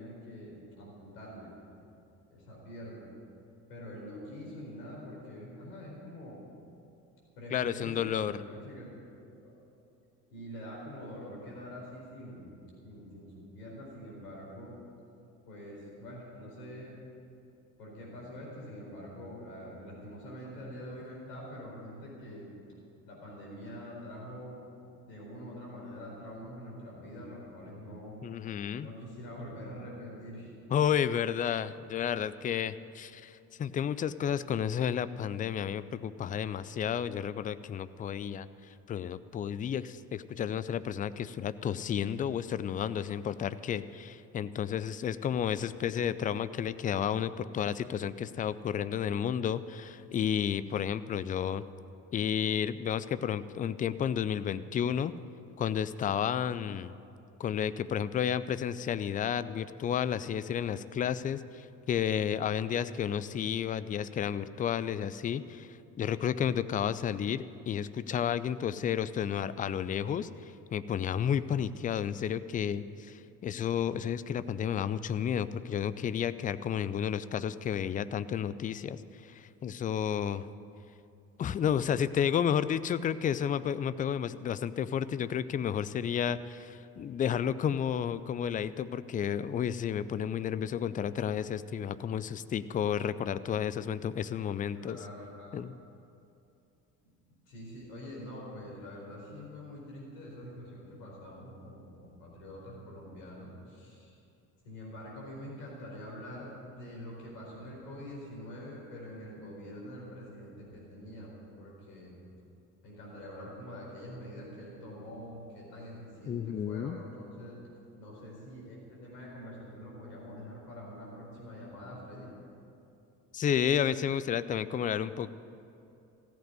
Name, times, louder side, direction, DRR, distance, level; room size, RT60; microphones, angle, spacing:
voice 1, 0.0-1.5 1.8-1.9 2.3-3.1 3.7-6.4 7.4-8.9 9.2-9.5 10.3-12.6 12.8-14.8 15.5-17.0 17.8-22.5 23.1-24.6 25.0-28.2 28.8-30.5 94.7-95.6 97.5-104.2 104.6-112.2 112.8-117.6 118.0-122.4, equal, 75° left, -2 dB, 4.5 m, -45 dB
voice 2, 7.5-8.4 28.2-28.9 30.7-38.5 38.9-51.6 52.1-55.1 55.6-57.0 57.4-80.4 81.4-95.0 95.5-95.7 116.3-117.0 123.3-125.3, left 8 dB, 20° left, 15 dB, 0.3 m, -31 dB
15.0 x 8.3 x 9.3 m, 2.7 s
figure-of-eight pair, 55°, 48 cm